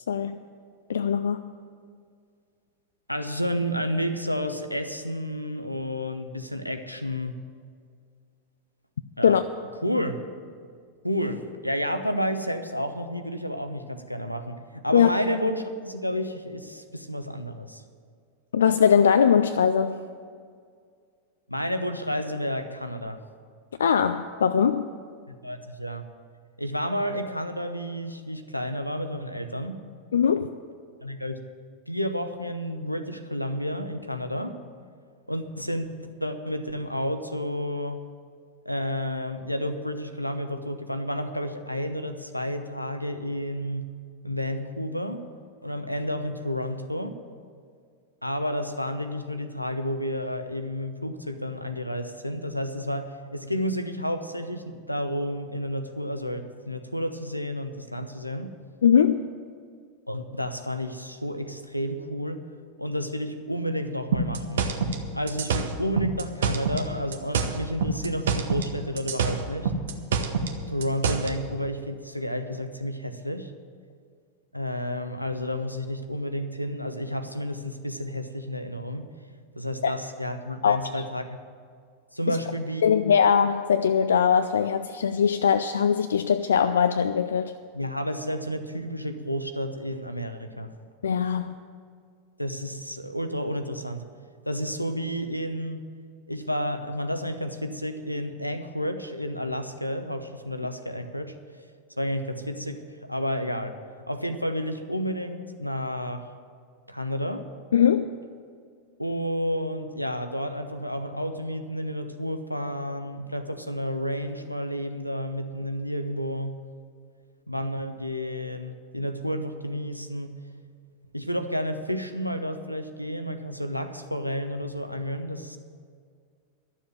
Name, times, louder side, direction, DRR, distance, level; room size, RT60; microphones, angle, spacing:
voice 1, 0.1-0.4 0.9-1.4 9.2-9.4 14.9-15.1 18.5-20.0 23.8-24.9 30.1-30.5 58.8-59.2 79.8-79.9 80.6-80.8 82.8-87.6 91.0-91.5 107.7-108.1, left 7 dB, 65° left, 10 dB, 0.3 m, -21 dB
voice 2, 3.1-7.4 9.2-9.4 9.8-10.2 11.0-17.8 21.5-23.2 25.3-26.0 26.6-29.8 31.0-31.4 31.9-34.6 35.3-38.0 38.6-43.9 44.2-45.2 45.6-47.2 48.2-58.5 60.1-62.4 62.8-64.6 65.1-69.7 70.7-73.5 74.5-79.1 79.6-81.4 82.1-83.1 87.7-90.7 92.4-94.0 94.4-95.8 96.3-101.3 102.0-103.8 104.1-106.3 106.9-107.5 109.0-116.6 117.5-120.4 121.1-125.6, equal, 90° left, 8 dB, 0.8 m, -31 dB
sound 1, 64.1-66.9 67.1-68.7 69.0-71.3, right 5 dB, 60° right, 1.0 m, -26 dB
12.0 x 7.2 x 9.4 m, 2.1 s
figure-of-eight pair, 90°, 0 cm